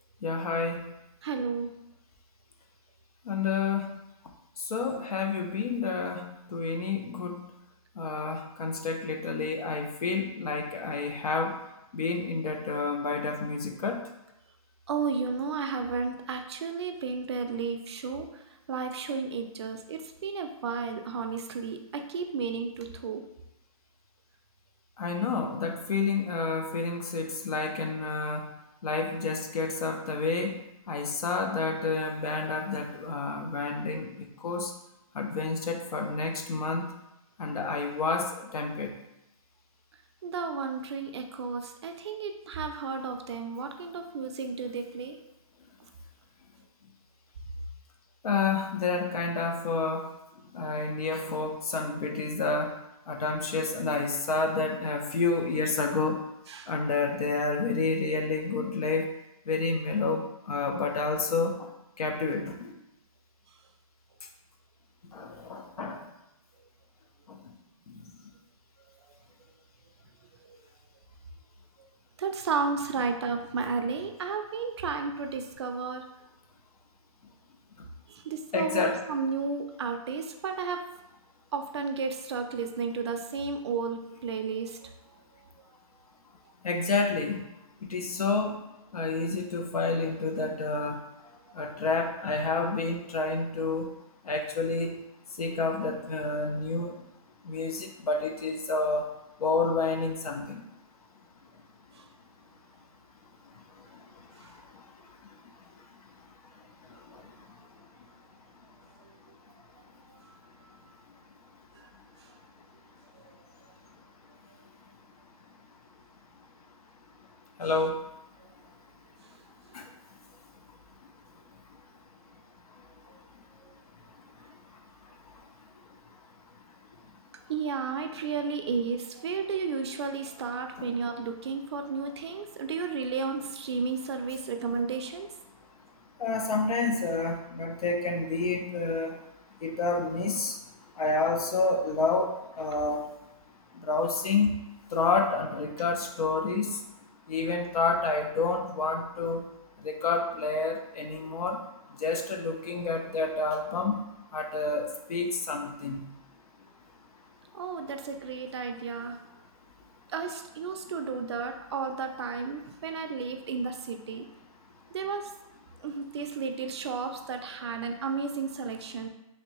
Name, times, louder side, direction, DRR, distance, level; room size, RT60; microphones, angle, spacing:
voice 1, 0.2-0.9 3.3-3.9 4.7-7.4 8.0-11.5 11.9-14.0 25.0-28.5 28.8-30.6 30.9-34.1 34.4-34.7 35.2-36.9 37.4-38.3 38.5-38.9 48.2-50.1 50.5-52.7 53.1-56.2 56.7-59.1 59.5-61.5 62.0-62.5 65.2-66.0 78.5-79.0 86.6-87.4 87.9-88.5 88.9-91.0 91.6-93.9 94.3-94.9 95.4-97.0 97.5-99.1 99.4-100.6 117.6-117.9 119.7-119.8 136.2-139.1 139.6-140.5 141.0-142.3 142.6-143.0 143.9-144.5 144.9-146.7 147.3-149.4 149.8-151.6 152.0-154.0 154.3-154.8 155.1-156.0, left 4 dB, 90° left, 4 dB, 0.6 m, -29 dB
voice 2, 1.2-1.8 14.9-18.4 18.7-23.2 40.2-45.2 56.5-56.7 65.2-65.3 72.2-76.0 78.1-80.8 81.5-84.9 101.9-102.0 109.0-109.2 113.2-113.3 118.4-118.5 127.5-135.3 157.5-159.2 160.1-164.3 164.9-165.3 165.8-169.1, right 5 dB, 50° right, 6 dB, 0.4 m, -33 dB
3.2 x 2.7 x 2.9 m, 0.91 s
hypercardioid pair, 160°, 18 cm